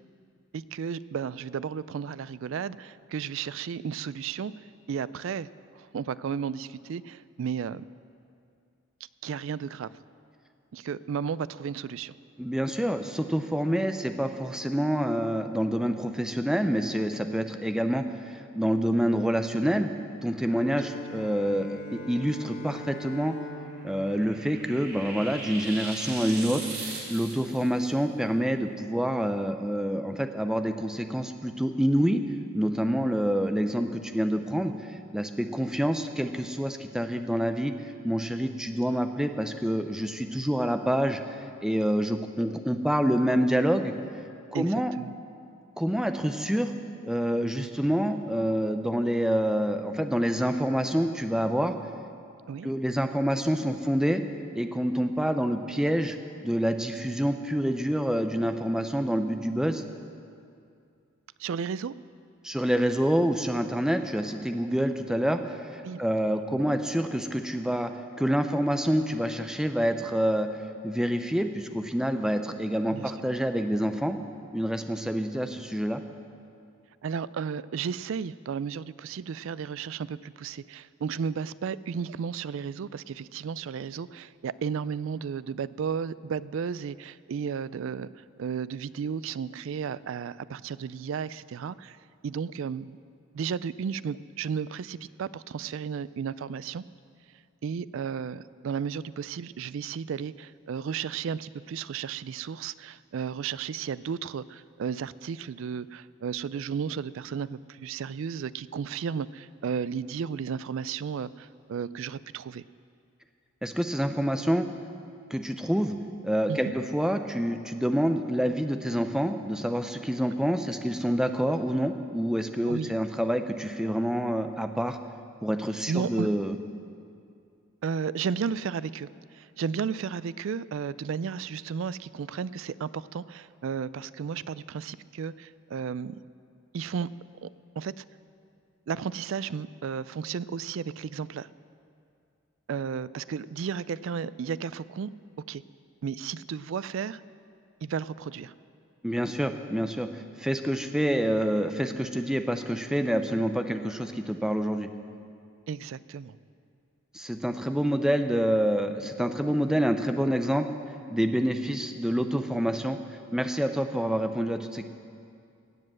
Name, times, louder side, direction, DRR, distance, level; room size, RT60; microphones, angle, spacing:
voice 1, 0.5-4.5 4.9-5.5 5.7-7.9 9.2-9.9 10.7-12.1 44.5-45.1 52.5-52.7 61.4-61.9 65.8-66.0 72.9-73.1 77.0-92.0 92.2-93.0 93.3-96.8 97.6-112.6 116.5-116.6 122.7-122.9 125.9-126.3 127.8-136.2 136.7-137.1 137.4-137.5 137.8-138.0 138.9-141.5 142.7-145.1 145.5-145.6 146.0-147.2 147.8-148.5 155.7-156.4, right 6 dB, 60° right, 18 dB, 0.3 m, -33 dB
voice 2, 12.4-19.9 20.2-23.4 23.8-32.2 32.5-37.7 38.0-43.9 44.5-44.9 45.8-46.7 47.0-51.7 52.6-54.2 54.5-56.2 56.4-59.8 62.4-67.9 68.2-70.5 70.8-74.2 74.5-76.0 113.6-114.7 115.3-115.9 116.2-125.0 125.4-126.6 149.0-154.9 157.1-160.7 161.1-163.0 163.3-164.8, equal, 5° right, 7 dB, 0.5 m, -27 dB
Bowed string instrument, 20.5-25.3, equal, 40° left, 1.3 m, -42 dB
sound 1, 23.5-27.7, right 3 dB, 45° right, 2.8 m, -39 dB
17.0 x 7.7 x 7.7 m, 2.4 s
head